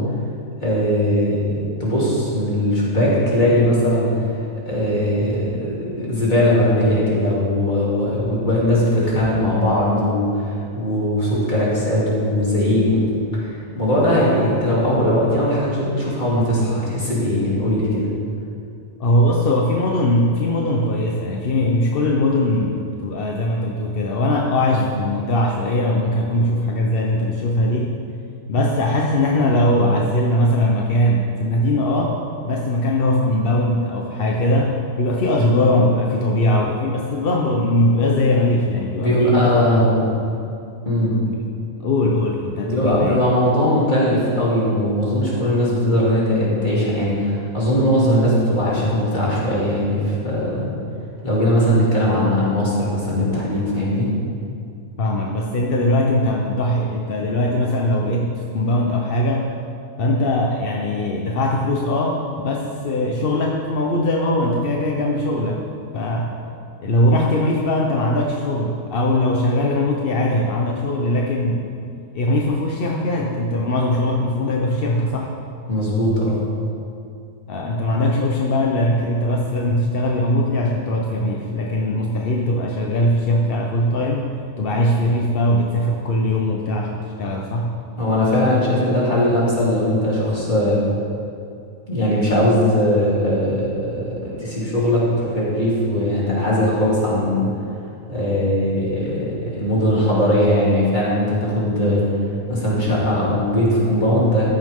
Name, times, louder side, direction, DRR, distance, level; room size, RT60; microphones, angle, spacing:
voice 1, 0.6-13.0 13.3-18.1 24.7-24.8 38.9-40.1 40.8-41.2 42.6-50.7 51.2-54.1 75.7-76.4 88.0-90.8 91.9-97.5 98.1-102.1 102.5-104.4, left 1 dB, 30° left, -7 dB, 2.9 m, -19 dB
voice 2, 19.0-28.0 28.5-32.2 32.4-39.9 41.8-43.2 55.0-59.5 60.0-65.6 65.9-66.4 66.8-71.6 72.1-75.3 77.5-84.3 84.6-87.8, left 1 dB, 45° left, 0 dB, 0.8 m, -20 dB
14.0 x 9.6 x 3.6 m, 2.5 s
omnidirectional pair, 1.7 m